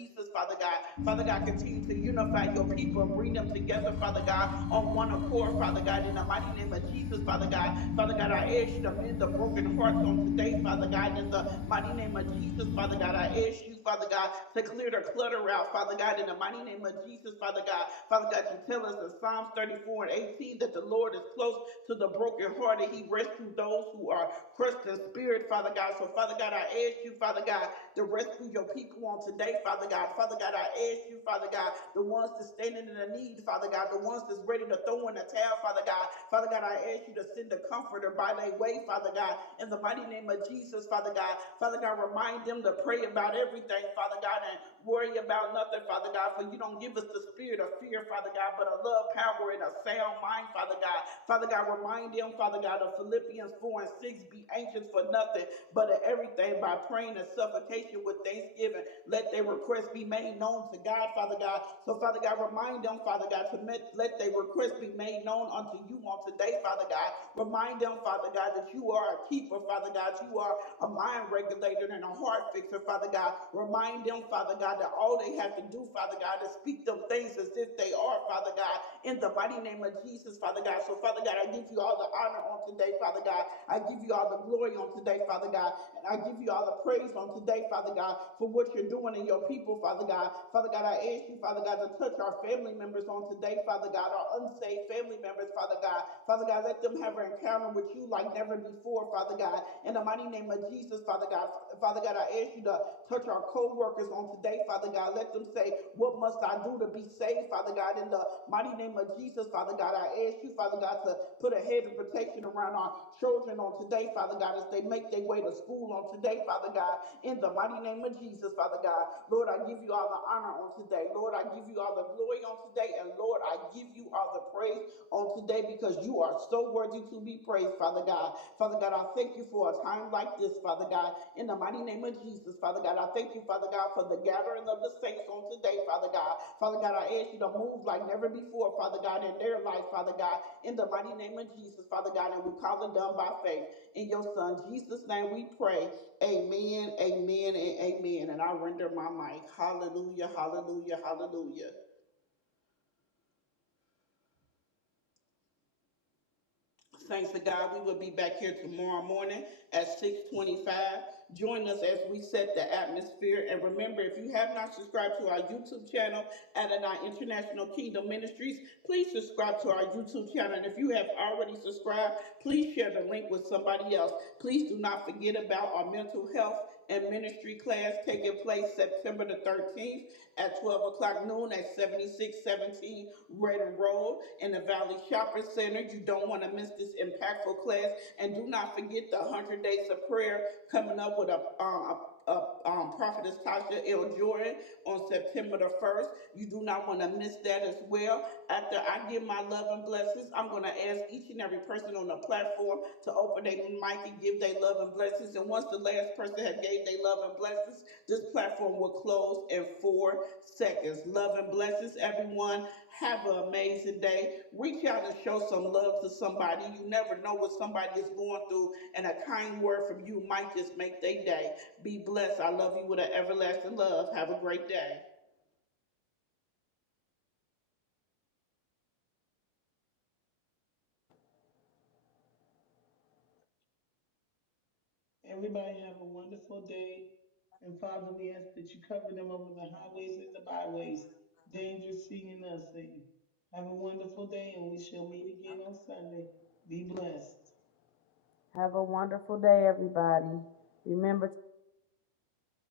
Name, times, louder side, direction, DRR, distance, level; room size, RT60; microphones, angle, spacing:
voice 1, 0.0-44.6 44.8-96.0 96.3-102.8 103.1-111.2 111.4-112.9 113.2-124.8 125.1-143.6 143.9-145.9 146.2-151.7 157.0-161.0 161.3-176.6 176.9-183.0 183.3-192.0 192.3-225.0, left 2 dB, 25° left, 2 dB, 2.2 m, -33 dB
sound 1, 1.0-13.4, left 8 dB, 70° left, 2.3 m, -33 dB
voice 2, 235.2-237.0 237.6-241.0 241.5-243.0 243.5-246.3 246.6-247.3, equal, 5° left, 1 dB, 1.1 m, -42 dB
voice 3, 248.6-250.4 250.9-251.4, left 11 dB, 85° left, 12 dB, 2.6 m, -28 dB
23.0 x 11.0 x 5.1 m, 0.89 s
omnidirectional pair, 4.1 m